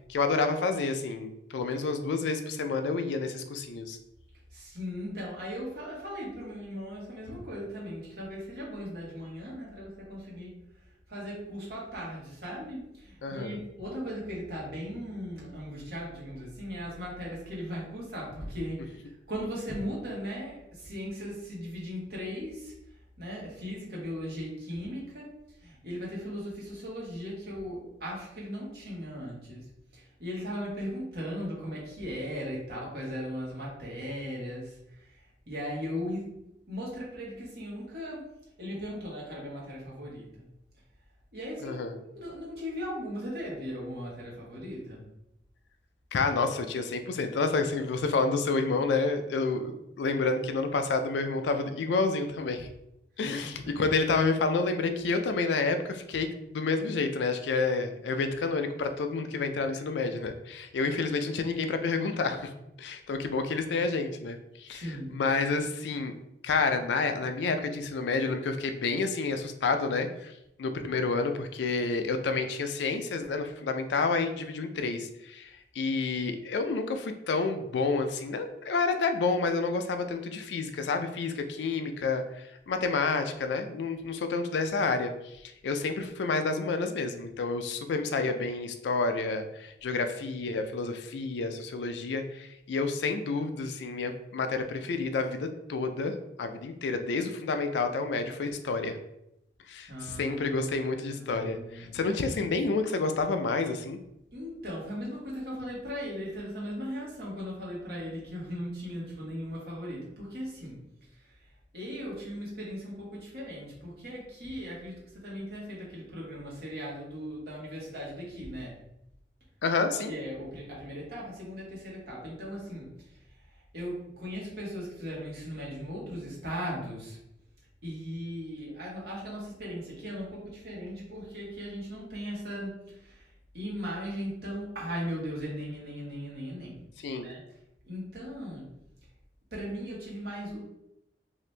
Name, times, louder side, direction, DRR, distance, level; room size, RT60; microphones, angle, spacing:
voice 1, 0.1-4.0 13.2-13.6 41.6-41.9 46.1-52.7 53.2-62.5 62.8-66.1 66.4-70.3 70.6-75.5 75.8-82.2 82.7-85.1 85.6-98.9 99.7-104.0 119.6-120.1 137.0-137.3, left 4 dB, 80° left, 7 dB, 0.4 m, -29 dB
voice 2, 4.5-22.7 23.2-25.3 25.6-38.3 38.6-40.5 41.3-45.1 53.2-53.7 64.7-65.2 99.9-102.0 104.3-110.8 111.1-111.5 111.7-118.8 120.1-123.2 123.5-127.2 127.8-133.3 133.5-136.8 137.2-137.6 137.8-138.7 139.5-140.6, equal, 60° right, -5 dB, 1.2 m, -38 dB
2.8 x 2.5 x 3.2 m, 0.84 s
head